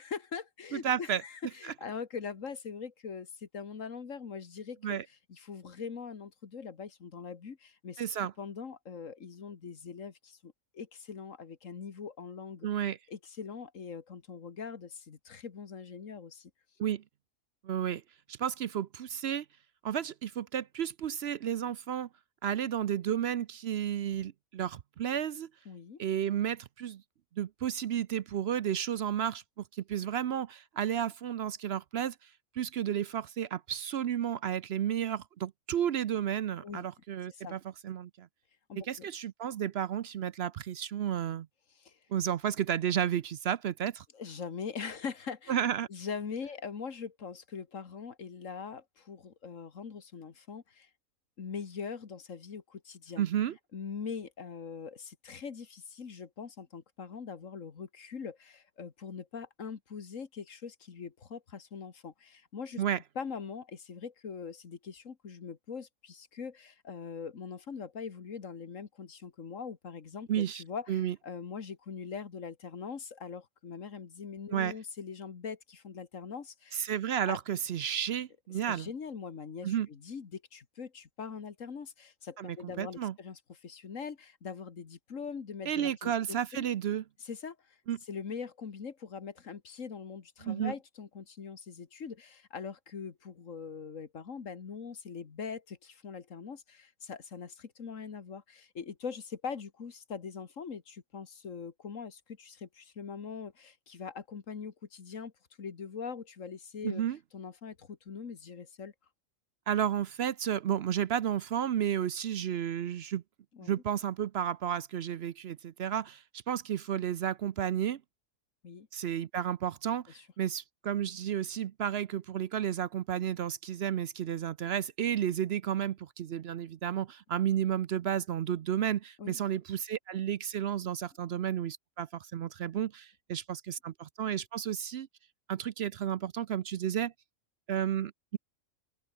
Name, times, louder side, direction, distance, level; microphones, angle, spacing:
voice 1, 0.0-5.0 5.3-12.7 13.1-16.5 25.7-26.0 36.6-36.9 37.2-37.6 38.7-39.1 41.8-42.0 44.1-45.6 45.9-50.9 51.4-53.2 53.7-62.8 63.2-76.8 77.3-77.4 78.7-86.7 87.2-87.8 88.1-105.3 105.6-107.0 107.3-108.9 113.5-113.8 118.6-118.9 120.1-120.3 129.2-129.4, left 6 dB, 75° left, 2.0 m, -42 dB
voice 2, 0.7-1.2 1.6-1.7 4.8-5.0 8.0-8.3 12.6-13.0 16.8-17.0 17.6-18.0 18.3-19.4 19.8-22.1 22.4-25.5 26.0-27.0 27.4-29.4 29.7-32.2 32.5-38.3 38.9-41.5 42.1-44.0 45.5-45.9 53.2-53.6 62.8-63.0 70.3-70.6 70.9-71.1 74.5-74.7 76.7-78.9 79.6-79.9 82.4-83.1 85.7-87.0 87.9-88.0 90.4-90.7 106.8-107.2 109.7-113.2 113.6-118.0 118.9-135.1 135.5-137.1 137.7-138.4, right 10 dB, 60° right, 0.8 m, -32 dB
omnidirectional pair, 1.3 m